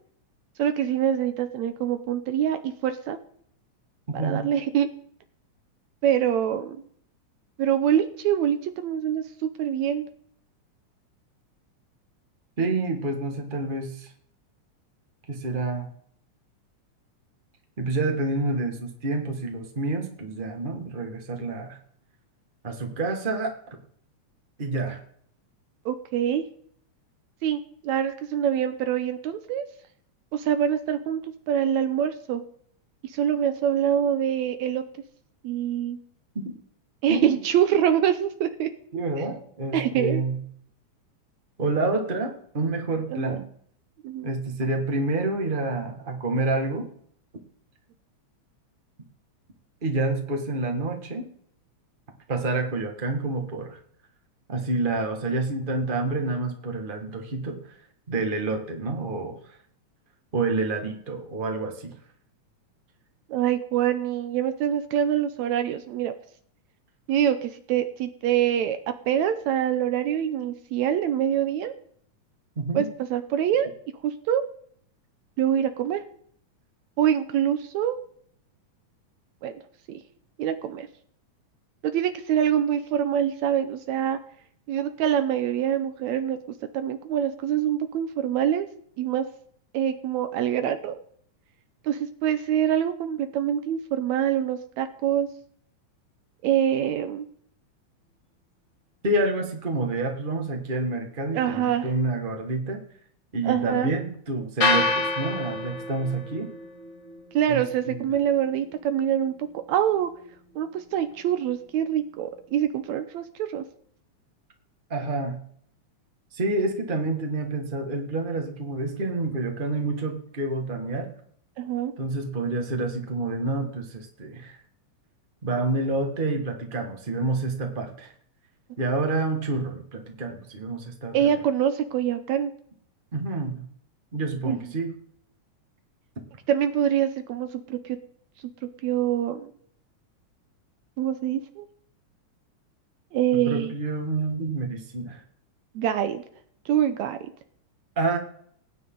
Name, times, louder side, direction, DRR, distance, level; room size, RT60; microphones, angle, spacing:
voice 1, 0.6-3.2 4.1-4.9 6.0-6.9 7.6-10.0 25.9-26.5 27.4-29.7 30.3-31.2 31.5-32.4 33.0-34.8 35.4-36.0 37.0-38.7 39.7-40.2 43.1-43.4 44.0-44.3 63.3-66.1 67.1-68.8 69.1-71.7 72.8-73.7 74.0-74.4 75.4-76.0 77.0-78.0 79.4-79.6 79.9-80.0 80.4-80.9 81.8-84.2 84.7-86.4 86.7-88.7 89.0-89.3 89.7-91.0 91.8-95.3 96.4-97.3 101.3-101.9 103.4-103.9 107.3-110.1 110.6-113.6 121.6-121.9 131.1-132.5 134.5-134.7 136.5-138.0 138.8-139.5 141.0-141.7 143.1-143.7 145.8-146.2 146.7-147.3, right 10 dB, 80° right, 9 dB, 1.9 m, -25 dB
voice 2, 4.1-4.4 12.6-14.1 15.3-15.9 17.8-21.8 22.6-23.6 24.6-25.0 36.3-36.4 37.1-37.3 38.9-40.4 41.6-43.4 44.2-46.9 49.8-51.3 52.3-53.8 54.5-57.6 58.1-59.6 60.3-61.9 72.5-72.9 99.0-102.8 103.3-106.5 107.5-108.0 114.9-115.4 116.3-121.1 122.0-124.6 125.4-128.1 128.8-131.3 133.1-133.6 134.1-134.9 143.3-145.2 147.9-148.2, right 2 dB, 20° right, 3 dB, 1.5 m, -28 dB
sound 1, 104.6-112.7, left 3 dB, 50° left, 3.5 m, -32 dB
20.0 x 9.5 x 3.9 m, 0.63 s
omnidirectional pair, 3.4 m